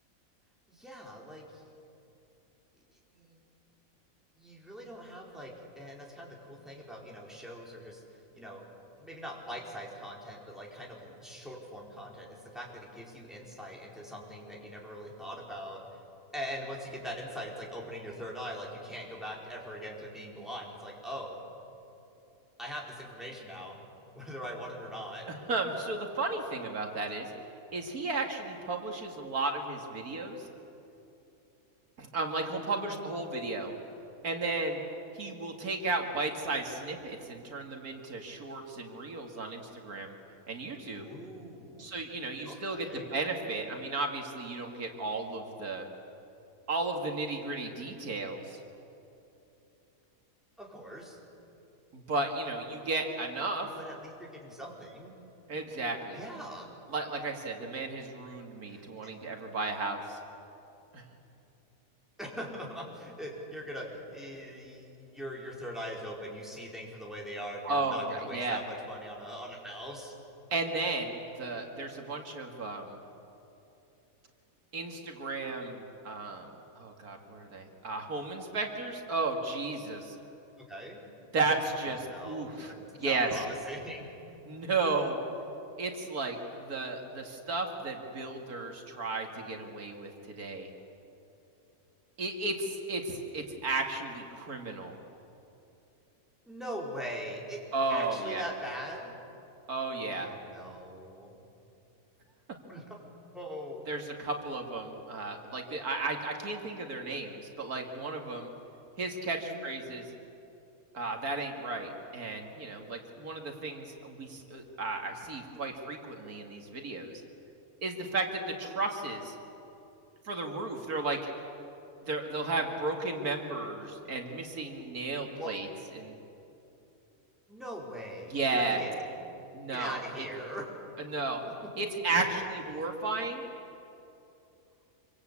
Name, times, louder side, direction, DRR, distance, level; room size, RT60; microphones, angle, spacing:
voice 1, 0.7-1.7 3.1-3.4 4.4-8.0 8.3-8.6 9.0-15.8 16.3-21.4 22.6-23.8 24.1-25.2 32.7-33.1 40.9-42.0 42.4-43.1 50.6-51.2 53.7-55.1 56.1-56.7 58.7-59.1 62.2-70.1 80.7-81.0 81.8-84.1 96.5-97.6 97.9-99.1 100.1-101.4 102.7-103.0 103.3-103.9 109.4-109.7 125.2-125.5 127.5-129.3 129.7-130.7 131.4-131.5 132.2-132.4, equal, ahead, -3 dB, 4.6 m, -42 dB
voice 2, 25.3-27.3 27.7-30.4 32.0-33.7 34.2-34.8 35.1-40.1 40.5-41.1 41.8-45.9 46.7-48.6 51.9-53.7 55.5-56.2 56.9-60.2 60.9-61.0 67.6-68.6 70.5-73.0 74.7-76.5 76.8-80.2 81.3-83.4 84.5-85.2 85.8-90.7 92.2-95.0 97.7-98.4 99.7-100.3 103.9-108.5 109.0-110.1 110.9-117.1 117.8-119.4 120.2-121.2 122.0-125.7 125.9-126.2 128.3-128.8 129.5-130.3 131.1-131.4 131.8-133.4, right 3 dB, 85° right, 3 dB, 2.6 m, -34 dB
26.0 x 24.5 x 8.5 m, 2.8 s
omnidirectional pair, 1.5 m